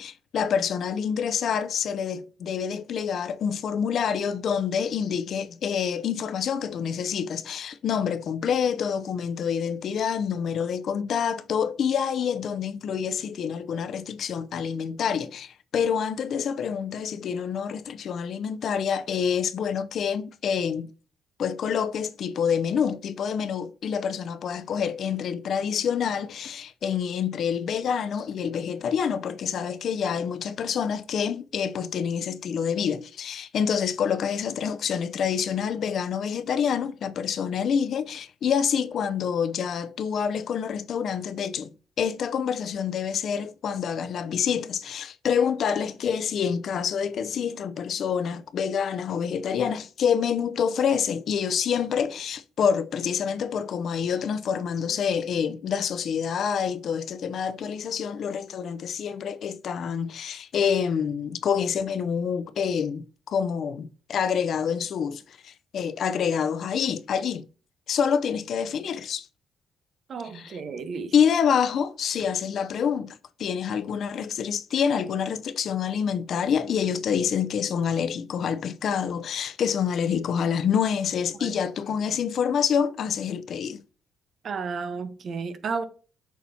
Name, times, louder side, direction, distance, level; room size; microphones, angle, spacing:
voice 1, 0.0-20.9 21.4-67.5 67.9-69.3 70.3-70.6 71.1-83.8, left 7 dB, 65° left, 0.6 m, -27 dB
voice 2, 70.1-71.1 81.4-81.5 84.4-85.8, right 5 dB, 55° right, 1.0 m, -32 dB
8.3 x 5.9 x 2.8 m
cardioid pair, 90°, 0 cm